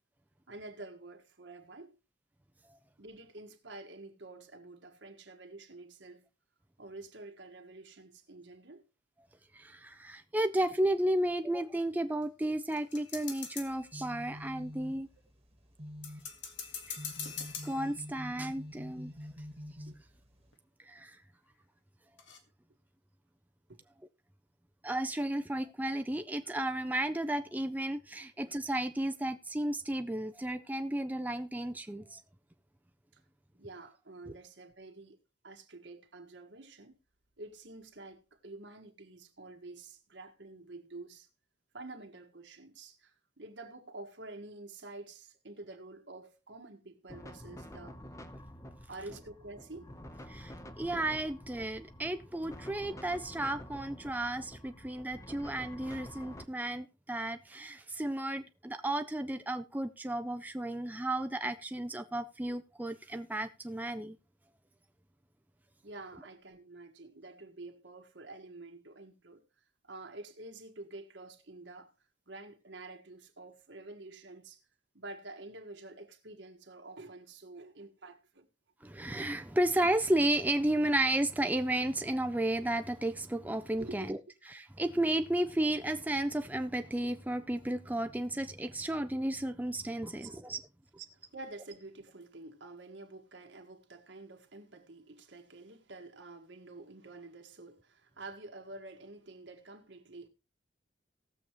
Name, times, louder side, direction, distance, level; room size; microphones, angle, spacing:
voice 1, 0.5-2.0 3.0-6.3 6.8-8.8 19.9-20.0 23.7-23.8 33.1-33.2 33.6-35.2 35.4-37.0 37.4-41.3 41.7-48.0 48.9-49.9 54.1-54.3 65.8-69.4 69.8-71.9 72.3-74.6 74.9-78.5 83.8-84.1 90.1-90.3 91.0-100.3, right 2 dB, 75° right, 1.7 m, -48 dB
voice 2, 9.5-15.1 16.9-17.0 17.6-19.1 20.8-21.2 24.8-32.2 50.3-64.2 78.8-84.2 84.5-90.6, right 1 dB, 10° right, 0.5 m, -33 dB
sound 1, 12.2-13.9 16.0-18.3 20.5-20.6 21.1-21.2 22.2-22.4, left 6 dB, 80° left, 1.6 m, -43 dB
sound 2, 13.6-20.5, equal, 35° right, 1.4 m, -47 dB
sound 3, 47.1-56.4, left 1 dB, 15° left, 0.8 m, -49 dB
18.5 x 7.1 x 3.0 m
head